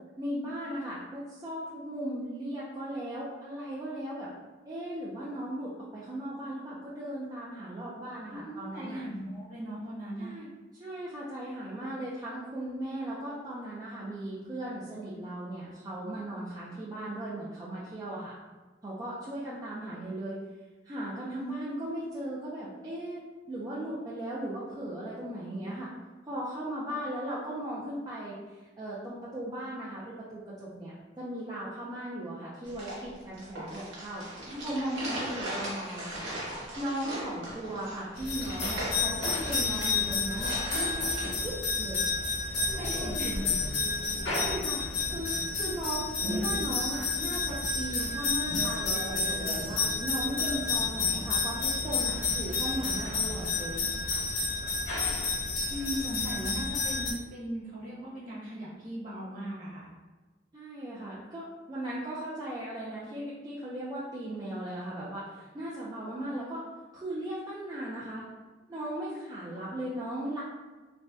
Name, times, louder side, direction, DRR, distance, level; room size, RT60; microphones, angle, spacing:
voice 1, 0.2-4.3 4.7-9.0 10.2-10.5 10.8-18.4 18.8-20.4 20.8-25.9 26.3-34.2 34.6-36.3 36.8-41.1 41.4-42.0 42.8-43.6 44.2-44.8 45.1-45.3 45.6-53.9 60.5-66.6 66.9-68.2 68.7-70.4, right 1 dB, 20° right, -8 dB, 0.4 m, -37 dB
voice 2, 8.3-10.3 34.5-35.1 42.6-43.3 44.7-44.9 55.7-59.9, equal, 50° right, -7 dB, 1.2 m, -38 dB
sound 1, 32.7-41.3, right 1 dB, 85° right, 1.0 m, -38 dB
sound 2, 38.2-57.1, left 4 dB, 65° left, 0.7 m, -30 dB
3.4 x 2.1 x 2.5 m, 1.3 s
head